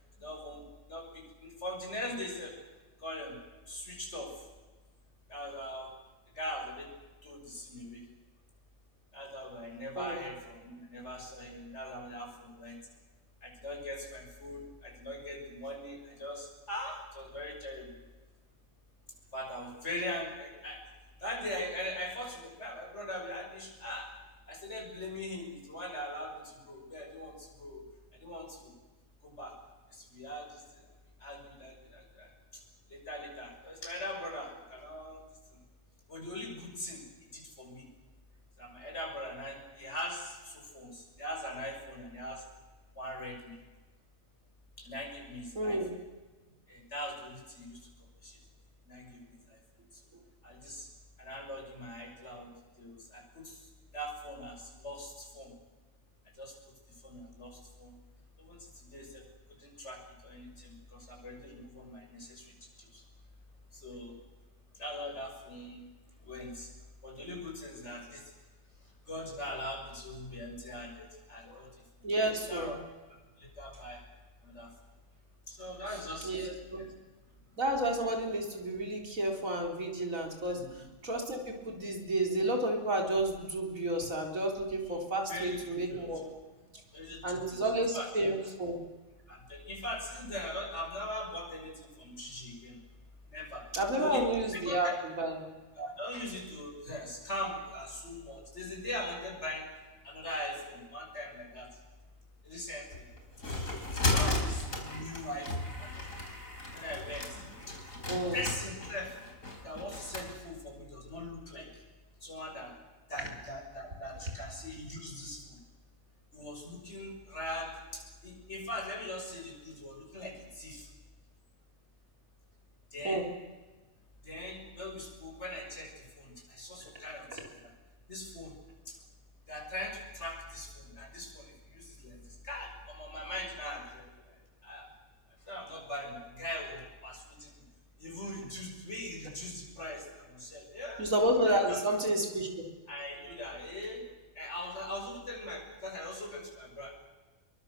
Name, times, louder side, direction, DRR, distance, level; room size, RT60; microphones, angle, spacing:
voice 1, 0.2-0.6 0.9-2.5 3.0-3.4 3.7-4.3 5.3-5.9 6.3-6.9 7.2-8.0 9.1-12.8 13.4-17.9 19.3-20.8 21.2-24.1 24.5-27.8 28.1-28.7 29.2-29.5 29.9-30.8 31.2-32.6 32.9-35.2 36.1-37.0 37.3-37.8 38.6-42.4 42.9-43.6 44.8-45.8 46.7-47.8 48.2-48.4 48.9-49.6 50.4-50.9 51.2-52.5 52.8-53.6 53.9-55.5 56.4-56.5 57.0-57.9 58.4-59.2 59.6-63.0 63.7-64.1 64.8-65.8 66.2-66.7 67.0-68.2 69.1-71.7 72.1-72.8 73.4-74.0 74.4-74.7 75.5-76.9 80.5-80.9 84.8-84.9 85.3-86.2 86.9-87.6 87.9-88.1 89.3-92.8 93.3-93.6 94.0-94.2 94.5-94.9 95.7-99.7 100.0-101.7 102.4-102.9 103.4-106.1 106.7-107.4 107.7-107.8 108.1-109.2 109.6-111.7 112.2-112.7 113.1-115.6 116.3-120.9 122.9-123.3 124.2-127.7 128.1-128.5 128.8-128.9 129.5-134.1 134.6-134.9 135.5-137.5 138.0-141.0 141.4-141.8 142.9-144.0 144.3-146.9, left 1 dB, 55° left, 1 dB, 6.8 m, -41 dB
voice 2, 45.5-45.9 71.5-71.6 72.0-72.7 76.2-76.8 77.6-80.6 81.0-86.3 87.2-88.8 93.7-95.4 108.1-108.4 123.0-123.2 141.0-142.6, right 1 dB, 75° right, 2 dB, 4.3 m, -31 dB
sound 1, 102.9-110.3, left 2 dB, 75° left, 4.4 m, -35 dB
28.0 x 22.5 x 6.8 m, 1.2 s
omnidirectional pair, 1.4 m